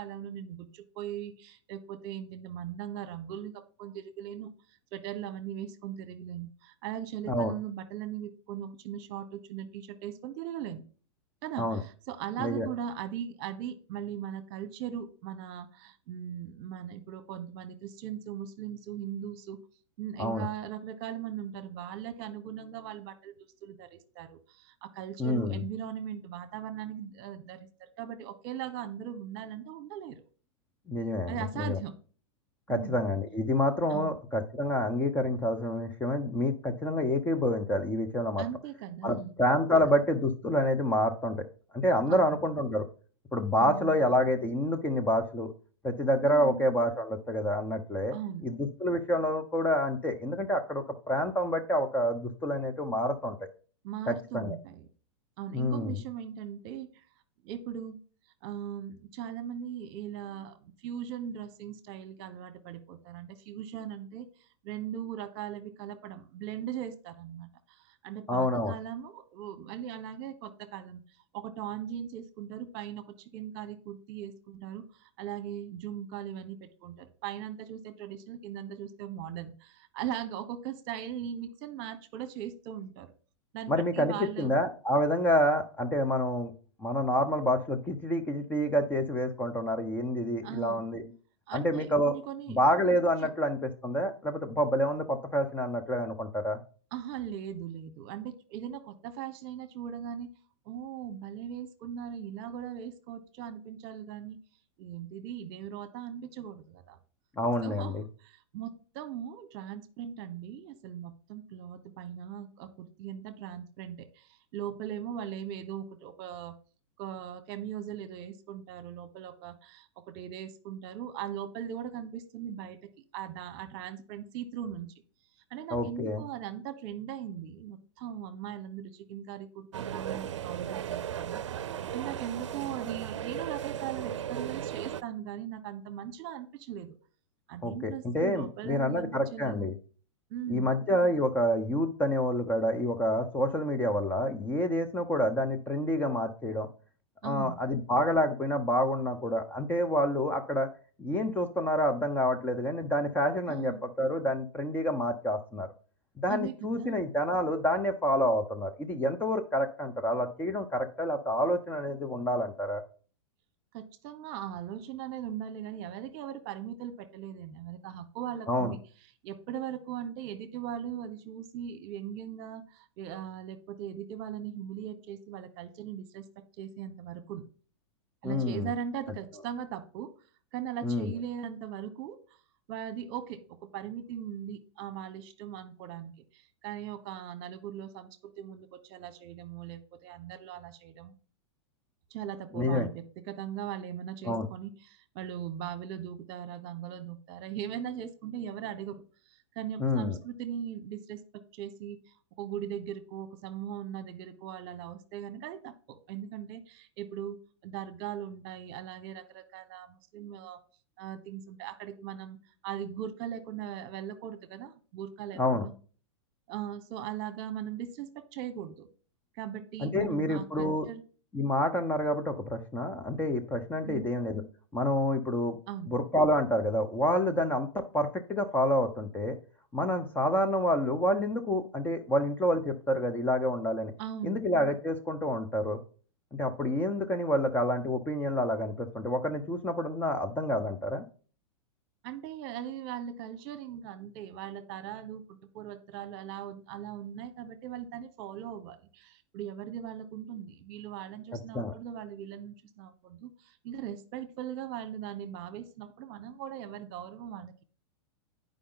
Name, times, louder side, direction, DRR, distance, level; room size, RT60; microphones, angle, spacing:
voice 1, 0.0-4.5 4.9-10.8 11.4-19.6 20.0-23.3 23.6-30.3 31.3-31.9 32.7-33.0 33.9-34.1 38.4-39.3 39.8-39.9 42.1-42.4 43.6-44.0 46.2-46.6 48.1-48.5 53.8-54.9 55.4-56.9 57.4-58.0 58.4-64.3 64.6-71.0 71.3-83.1 83.5-84.5 90.4-90.8 91.5-92.6 93.2-93.3 96.9-100.3 100.6-104.4 104.8-107.0 107.6-107.9 108.2-116.5 117.0-122.8 123.1-124.9 125.5-137.0 137.5-139.7 140.3-140.7 147.2-147.6 153.5-153.8 156.3-157.0 163.7-168.8 169.2-176.2 176.6-177.4 178.2-180.1 180.5-182.2 182.7-191.1 192.1-199.0 199.3-202.0 202.4-207.4 207.6-210.6 211.0-212.4 212.6-215.7 216.5-218.9 219.4-221.0 223.8-224.1 225.7-225.9 234.0-234.4 242.0-257.6, right 10 dB, 45° right, 12 dB, 1.2 m, -39 dB
voice 2, 25.2-25.6 30.9-31.8 32.7-38.4 39.0-41.4 41.7-42.8 43.3-45.5 45.8-48.1 48.4-53.5 54.1-54.6 55.5-56.0 68.3-68.7 83.7-86.5 86.8-91.1 91.5-92.1 92.5-96.6 107.4-108.0 125.7-126.2 137.6-139.7 140.5-146.7 147.2-150.7 151.0-155.7 156.2-162.8 168.5-168.7 178.2-178.7 180.8-181.1 192.5-192.9 194.2-194.5 199.8-200.2 215.4-215.7 219.8-220.9 221.3-224.4 224.7-225.6 225.9-227.7 227.9-229.4 229.7-233.9 234.2-235.8 236.3-241.0 251.3-251.7, left 1 dB, 10° left, 6 dB, 0.9 m, -28 dB
sound 1, 129.7-135.0, right 10 dB, 85° right, 0.5 m, -36 dB
9.9 x 5.1 x 3.9 m, 0.39 s
hypercardioid pair, 135°, 15 cm